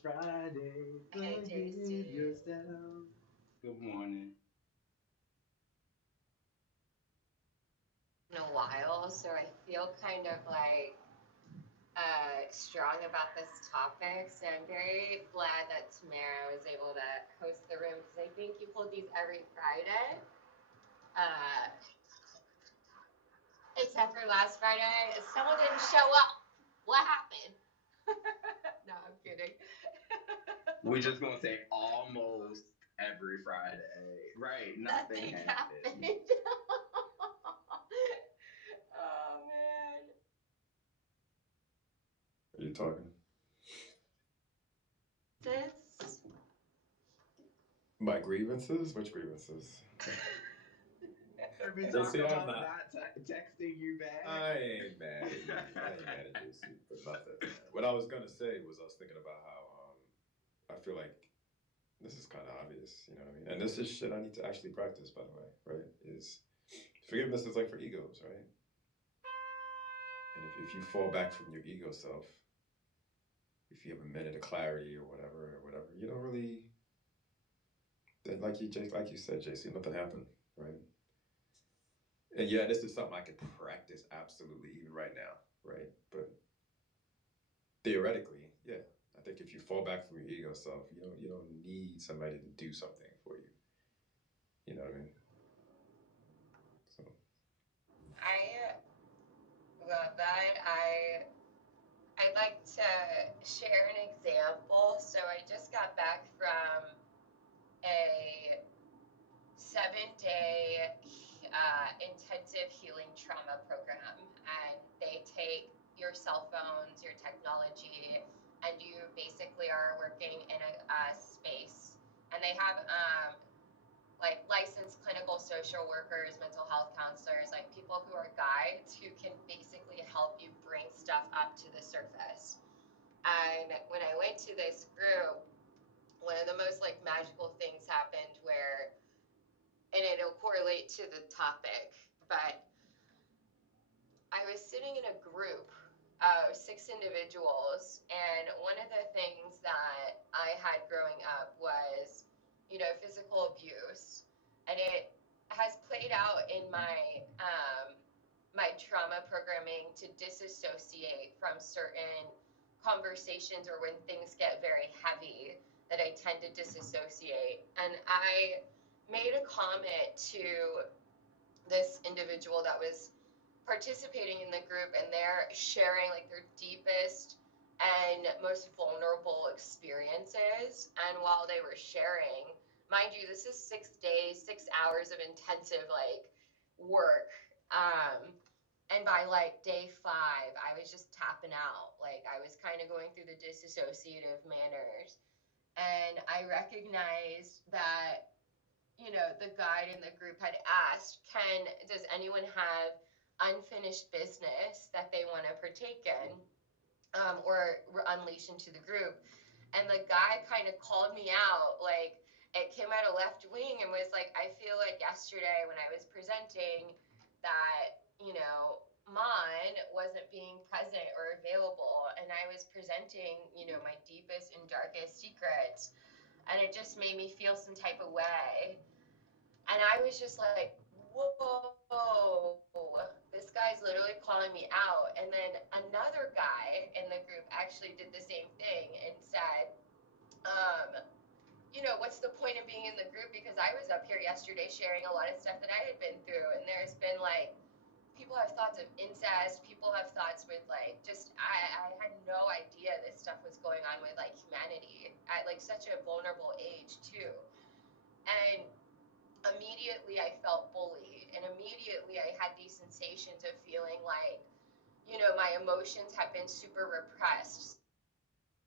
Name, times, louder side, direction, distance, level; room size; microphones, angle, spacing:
voice 1, 0.0-3.1 3.6-4.3 30.8-32.6 33.0-36.0 50.1-50.2 51.6-54.4 54.8-54.9 55.2-56.5 57.4-57.6, left 6 dB, 85° left, 0.3 m, -41 dB
voice 2, 1.2-1.6 2.1-2.5 8.3-11.0 11.5-11.6 12.0-20.3 21.1-21.7 23.8-26.4 26.9-27.5 28.1-29.9 30.3-30.4 34.9-40.1 45.4-45.7 46.0-46.3 50.0-50.7 51.0-51.9 98.2-98.8 99.8-101.5 102.2-107.0 107.8-109.1 109.6-115.6 116.0-121.9 122.3-123.4 124.2-132.8 133.2-135.4 136.2-138.9 139.9-142.0 142.3-142.5 144.3-145.9 146.2-152.1 152.7-154.2 154.7-155.0 155.5-157.9 158.5-162.3 162.8-165.6 165.9-168.6 169.1-170.9 171.7-173.1 173.7-177.3 177.8-182.5 182.9-186.2 186.8-188.3 188.9-195.0 195.8-198.2 199.0-202.9 203.4-206.4 207.1-209.4 209.7-212.1 212.5-216.9 217.4-217.9 218.2-218.8 219.1-225.7 226.1-226.2 226.5-228.8 229.7-239.7 240.4-241.0 241.5-247.6 248.1-257.6 258.2-258.7 259.3-264.4 265.1-267.7, right 4 dB, 75° right, 0.4 m, -36 dB
voice 3, 42.6-43.1 43.6-43.9 47.4-47.5 48.0-50.0 51.5-51.6 51.9-52.6 54.2-57.4 57.7-59.9 60.7-61.1 62.0-66.4 66.7-68.4 70.3-72.4 73.7-76.6 78.2-80.2 80.6-80.8 82.3-85.4 85.6-86.3 87.8-88.8 89.2-93.4 94.7-95.1 98.1-98.3, right 2 dB, ahead, 0.7 m, -42 dB
Trumpet, 69.2-71.5, right 4 dB, 45° right, 1.0 m, -46 dB
3.0 x 2.1 x 2.2 m
head